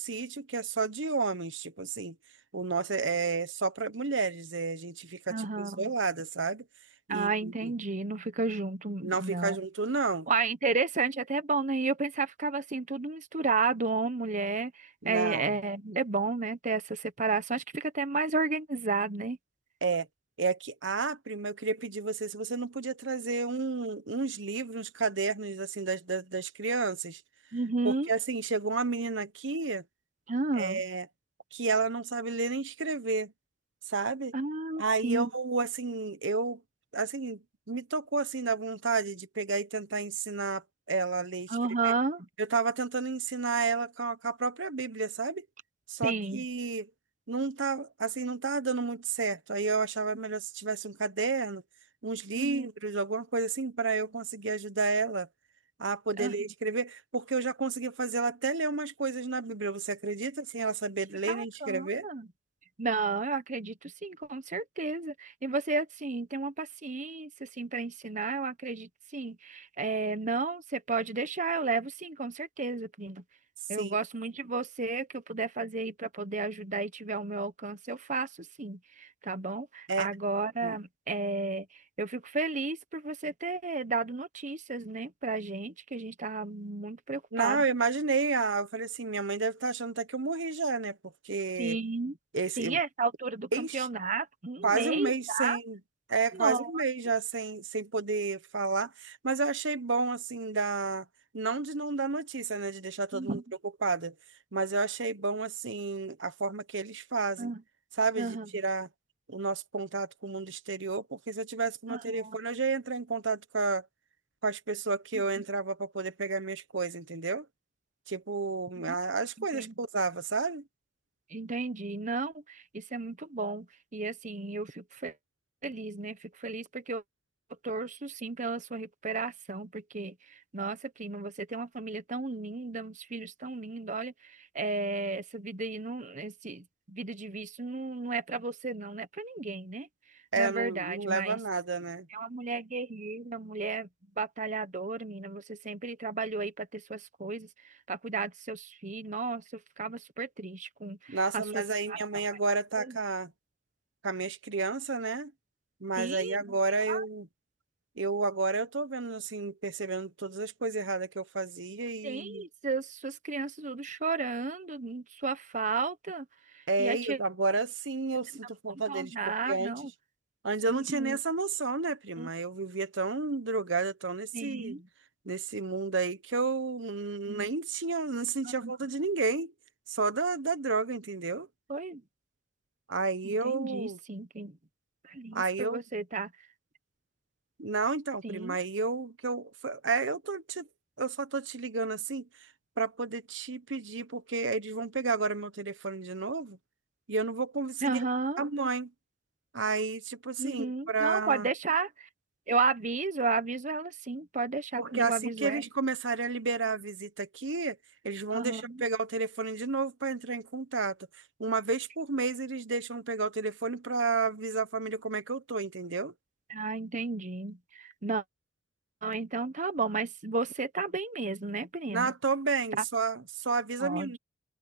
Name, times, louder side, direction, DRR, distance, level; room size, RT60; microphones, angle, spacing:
voice 1, 0.0-2.2 2.5-6.6 7.1-7.7 9.0-10.3 15.0-15.5 19.8-20.1 20.4-27.2 27.8-29.8 30.6-31.1 31.5-33.3 33.9-34.3 34.8-36.6 36.9-41.6 41.8-41.9 42.4-45.5 45.9-46.9 47.3-51.6 52.0-55.3 55.8-62.1 73.7-74.0 79.9-80.1 80.6-80.8 87.3-91.0 91.2-91.8 92.3-92.8 93.5-93.9 94.6-95.8 96.1-101.1 101.3-103.4 103.8-104.1 104.5-107.5 108.0-108.9 109.3-113.9 114.4-117.5 118.1-120.6 140.3-142.1 151.1-153.3 154.0-155.3 155.8-157.3 158.0-162.4 166.7-169.7 170.4-174.7 175.2-179.5 179.9-181.5 182.9-184.0 185.3-185.8 187.6-190.7 191.0-192.3 192.8-196.6 197.1-198.0 198.4-198.9 199.5-201.5 204.8-207.8 208.0-211.0 211.4-216.1 221.9-224.2, right 4 dB, 80° right, 1.1 m, -31 dB
voice 2, 5.3-5.9 7.1-9.6 10.3-19.4 27.5-28.1 30.3-30.8 34.3-35.3 41.5-42.3 46.0-46.4 52.3-52.7 56.2-56.3 61.3-62.3 62.8-73.2 73.7-81.7 82.0-87.6 91.6-92.1 92.6-95.6 96.3-96.7 103.1-103.4 107.4-107.6 108.2-108.5 111.9-112.3 118.8-118.9 119.5-119.7 121.3-123.7 123.9-125.1 125.6-127.0 127.6-130.1 130.5-139.9 140.4-141.4 142.1-143.9 144.2-147.5 147.9-149.4 149.8-151.6 151.9-152.0 152.8-153.0 156.0-156.4 156.9-157.0 162.0-166.3 166.8-167.2 168.9-169.9 170.7-171.2 172.2-172.3 174.3-174.9 177.3-177.5 178.4-178.7 181.7-182.0 183.2-184.5 185.0-186.3 188.2-188.6 197.8-198.4 200.4-202.1 202.5-205.6 208.3-208.8 216.5-218.2 219.0-222.1 222.8-222.9 223.8-224.1, right 4 dB, 40° right, 1.1 m, -33 dB
open air
head